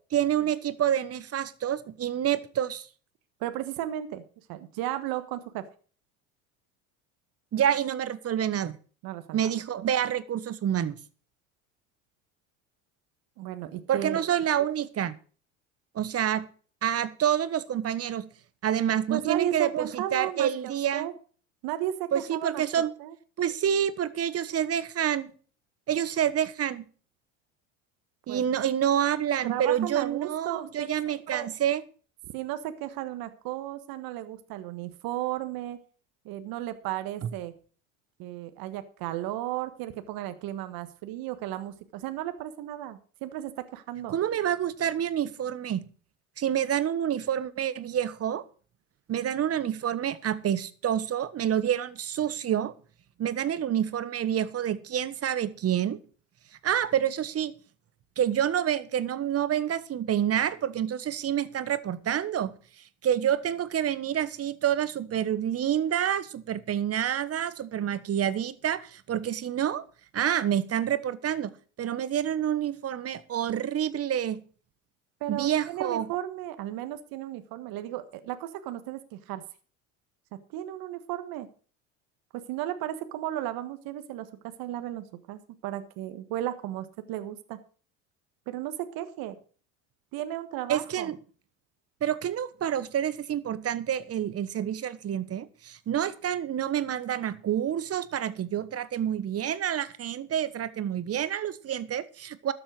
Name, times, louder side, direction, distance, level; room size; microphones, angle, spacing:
voice 1, 0.1-2.9 7.5-8.8 9.3-11.0 13.9-15.2 15.9-16.5 16.8-18.3 18.6-21.1 22.1-22.9 23.4-25.3 25.9-26.8 28.3-31.8 37.2-37.3 44.1-45.8 46.4-48.4 49.1-52.7 53.2-56.0 56.6-57.5 58.2-62.5 63.0-69.8 70.1-71.5 71.8-74.4 75.3-76.1 90.7-91.2 92.0-102.5, right 10 dB, 35° right, 1.2 m, -28 dB
voice 2, 3.4-4.2 4.5-5.7 9.0-9.5 13.4-14.2 19.1-21.1 21.6-22.6 23.0-23.1 28.3-28.4 29.4-31.5 32.3-35.8 36.2-37.5 38.2-44.1 75.2-79.4 80.3-81.5 82.3-87.6 88.5-89.4 90.1-91.1, right 13 dB, 60° right, 1.5 m, -34 dB
12.5 x 7.8 x 6.5 m
hypercardioid pair, 80°, 40 cm